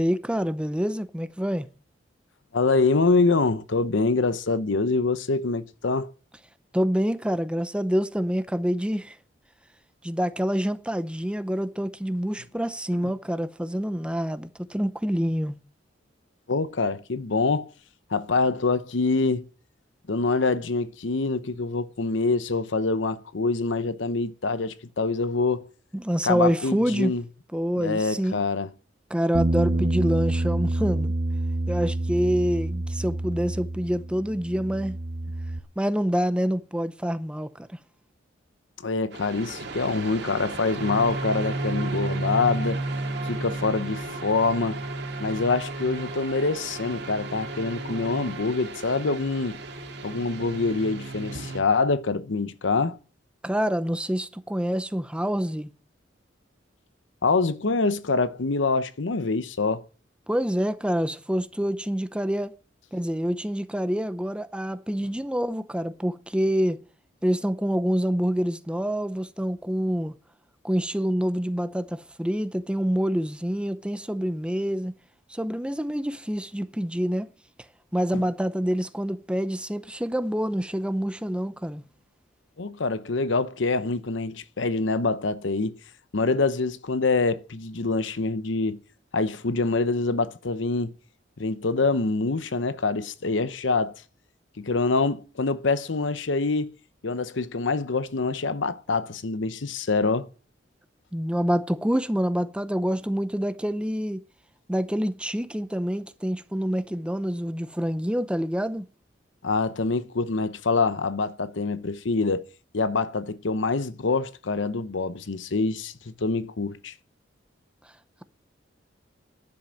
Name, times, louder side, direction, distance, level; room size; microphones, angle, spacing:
voice 1, 0.0-1.7 6.7-9.2 10.0-15.5 25.9-27.2 27.5-28.4 29.1-31.1 31.7-35.0 35.8-37.8 53.4-55.7 60.3-62.5 62.9-66.8 67.2-70.1 70.6-75.0 75.3-77.3 77.9-81.8 101.1-104.2 104.7-108.9, equal, 5° right, 0.6 m, -26 dB
voice 2, 2.5-6.1 13.0-13.1 16.5-17.7 18.1-19.5 20.1-25.7 26.2-27.2 27.8-28.7 38.8-42.8 43.2-44.8 45.2-49.6 50.0-53.0 57.2-59.8 78.1-78.2 82.6-85.7 86.1-88.8 89.1-90.9 91.4-94.0 94.6-96.7 97.0-100.3 109.4-112.5 112.7-116.9, left 3 dB, 75° left, 0.8 m, -25 dB
Bass guitar, 29.3-35.6, right 2 dB, 45° right, 1.1 m, -28 dB
sound 1, 39.1-51.6, right 2 dB, 60° right, 2.6 m, -33 dB
10.5 x 7.7 x 9.4 m
head